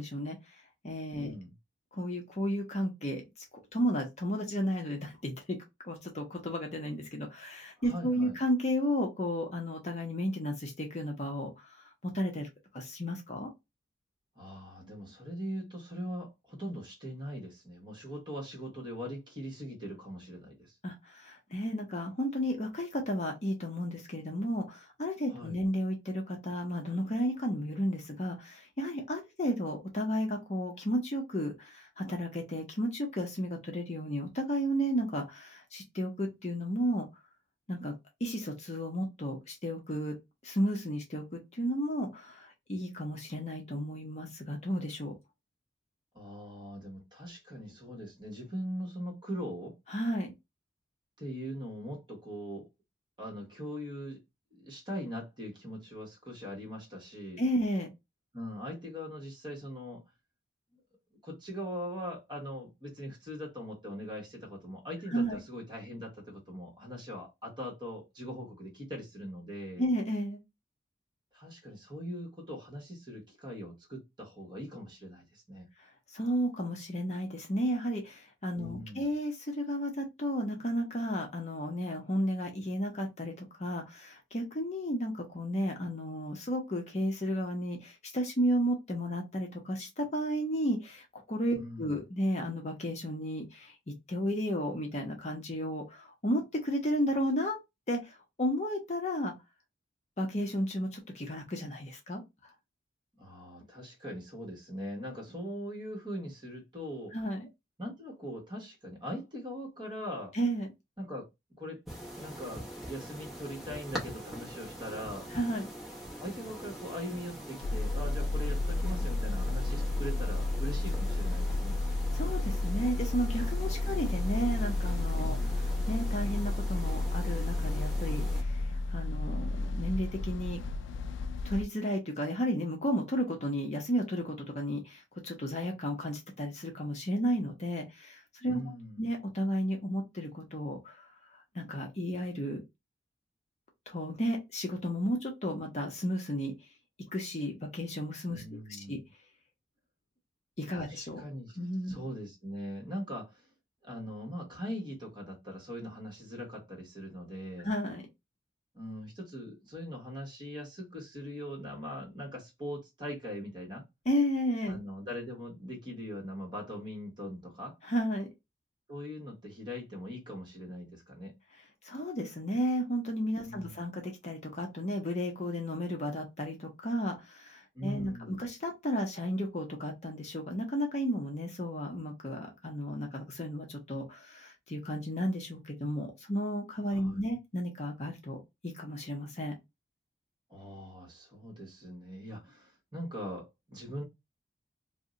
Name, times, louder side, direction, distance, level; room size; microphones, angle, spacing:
voice 1, 0.0-1.3 1.9-3.2 3.7-5.6 5.8-12.5 12.7-13.5 20.8-37.0 37.7-37.9 38.2-40.1 40.4-41.2 41.5-45.1 49.9-50.3 57.4-57.9 65.1-65.4 69.8-70.4 75.8-93.7 94.1-97.6 97.9-99.3 100.2-102.5 107.1-107.5 110.3-110.7 115.3-115.7 122.1-130.6 131.4-138.6 139.0-142.6 143.9-146.5 147.1-148.4 148.7-149.0 150.6-151.2 151.6-152.0 157.6-158.0 164.1-164.8 167.8-168.3 171.8-189.5, equal, 35° left, 0.6 m, -33 dB
voice 2, 1.1-1.5 7.8-8.4 14.3-20.8 25.3-25.6 46.1-49.8 51.2-52.7 53.2-54.2 54.5-57.4 58.3-60.0 61.2-69.9 71.3-75.6 78.5-79.1 91.5-92.0 103.2-107.1 107.8-110.3 111.0-111.3 111.6-111.8 112.2-115.3 116.2-121.8 123.7-124.0 125.2-125.6 138.5-139.0 148.3-149.0 150.7-151.5 151.9-153.5 153.8-157.7 158.7-163.8 164.7-167.8 168.9-171.3 173.4-173.8 177.7-178.4 186.9-187.2 190.5-194.0, equal, 25° right, 1.1 m, -41 dB
sound 1, 111.9-128.4, equal, ahead, 0.7 m, -44 dB
sound 2, 117.6-131.7, left 2 dB, 80° left, 0.3 m, -31 dB
2.7 x 2.1 x 3.6 m
head